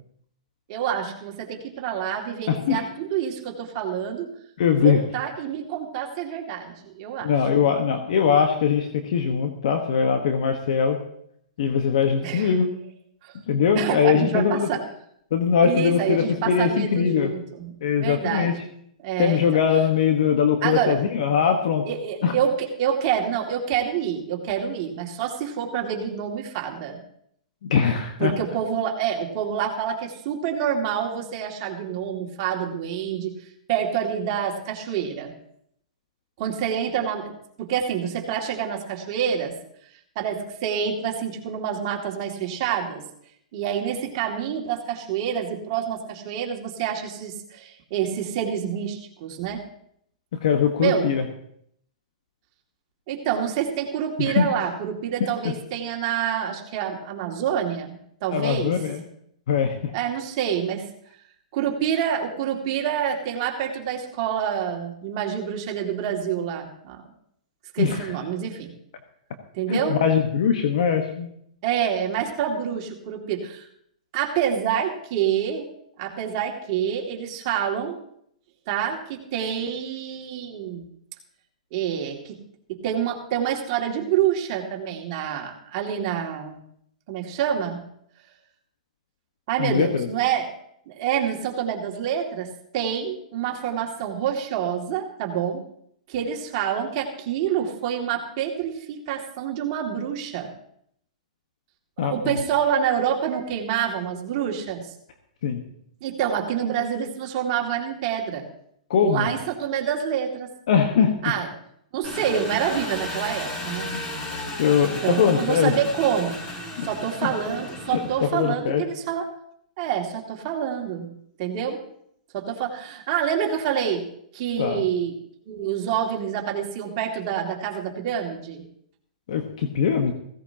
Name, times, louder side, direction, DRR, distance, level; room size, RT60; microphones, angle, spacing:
voice 1, 0.7-4.3 4.7-7.3 12.2-12.5 13.2-13.4 13.7-14.8 15.6-18.5 19.0-19.4 20.6-21.0 21.9-27.0 28.2-33.3 33.7-35.3 36.4-39.5 40.2-43.0 43.5-49.6 50.8-51.0 53.1-58.8 59.9-60.9 61.5-67.0 67.7-68.7 69.5-70.0 71.6-73.7 74.1-75.7 76.0-78.0 78.7-80.9 81.7-82.4 82.7-86.6 87.1-87.8 89.5-90.5 90.9-95.6 96.1-100.5 102.0-104.8 106.0-108.4 109.0-110.5 111.2-111.5 111.9-113.9 115.0-116.4 116.8-119.3 119.8-121.1 121.4-121.8 122.3-124.0 124.3-125.1 125.5-128.6, right 9 dB, 50° right, 0 dB, 2.5 m, -27 dB
voice 2, 2.5-2.8 4.6-5.0 7.2-11.0 11.6-12.7 13.5-14.7 15.3-17.3 17.8-18.5 19.2-21.8 22.2-22.3 27.6-28.3 50.4-51.2 54.2-54.5 55.4-55.5 58.3-59.0 59.5-59.9 67.8-68.1 69.7-71.3 89.6-90.1 102.0-102.4 105.4-105.6 108.9-109.3 110.7-111.1 113.9-114.0 114.6-115.7 116.8-116.9 117.2-117.3 117.9-118.8 124.6-124.8 129.3-130.1, left 7 dB, 65° left, 5 dB, 1.4 m, -21 dB
Engine, 112.0-118.5, left 1 dB, 30° left, 4.4 m, -34 dB
16.5 x 16.0 x 3.0 m, 0.70 s
hypercardioid pair, 130°, 4 cm